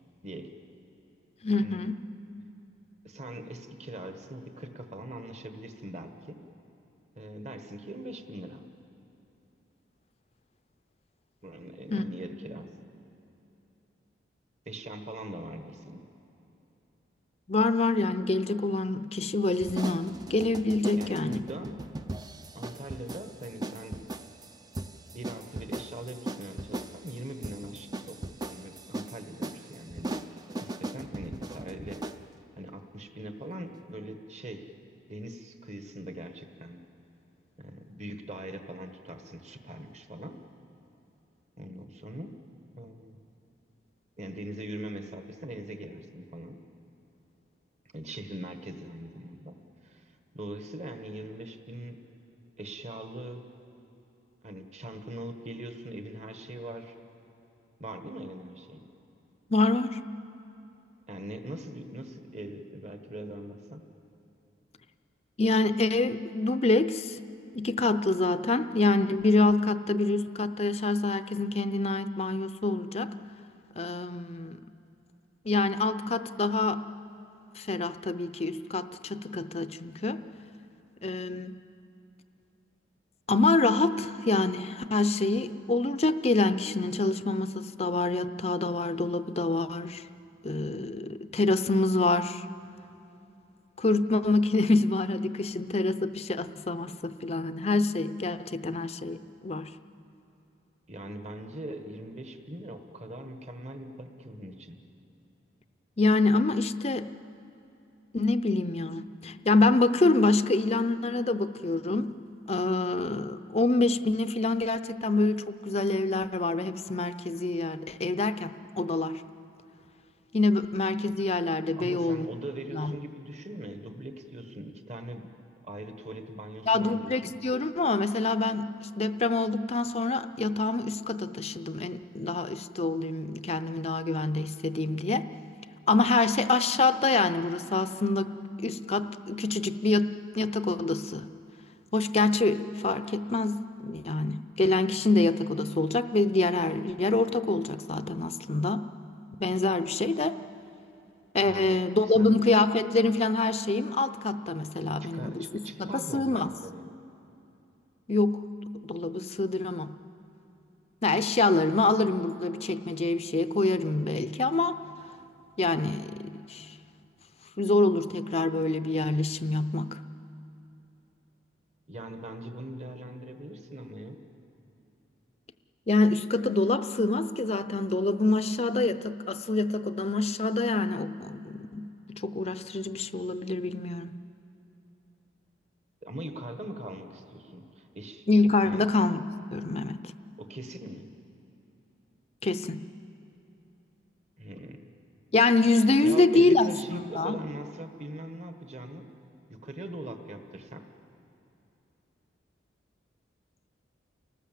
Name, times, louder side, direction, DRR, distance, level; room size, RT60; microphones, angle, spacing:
voice 1, 1.4-2.0 11.9-12.0 17.5-21.4 59.5-60.0 65.4-67.2 67.5-73.1 73.8-74.6 75.4-76.8 77.6-80.2 81.0-81.6 83.3-90.0 90.4-92.4 93.8-99.7 106.0-107.1 108.1-112.1 112.5-119.2 120.3-122.3 122.7-122.9 126.7-128.7 129.0-135.2 135.9-138.3 138.6-141.3 141.9-148.8 149.4-150.4 151.3-156.5 158.1-158.4 158.8-159.9 161.0-164.8 165.6-166.7 167.6-170.0 175.9-184.1 188.3-189.2 189.5-190.0 192.4-192.8 195.3-197.4, left 3 dB, 35° left, 12 dB, 0.5 m, -26 dB
voice 2, 3.0-6.4 7.1-8.6 11.4-12.7 14.6-16.0 20.9-21.7 22.5-24.0 25.1-28.1 28.5-30.1 30.6-32.0 32.6-34.7 35.1-36.8 37.6-40.4 41.6-42.4 42.8-43.2 44.2-46.6 47.9-49.5 49.8-50.0 50.3-52.0 52.6-53.4 54.4-57.0 57.8-58.8 61.1-63.8 100.9-104.8 121.8-125.3 125.6-127.4 151.4-151.8 152.1-152.4 155.0-156.9 171.9-174.2 186.0-188.3 188.6-188.8 190.4-191.1 194.4-194.9 196.0-199.1 199.5-200.8, right 1 dB, 35° right, 6 dB, 1.4 m, -41 dB
sound 1, 19.5-32.2, right 2 dB, 20° right, 0.5 m, -39 dB
29.5 x 19.0 x 7.5 m, 2.8 s
head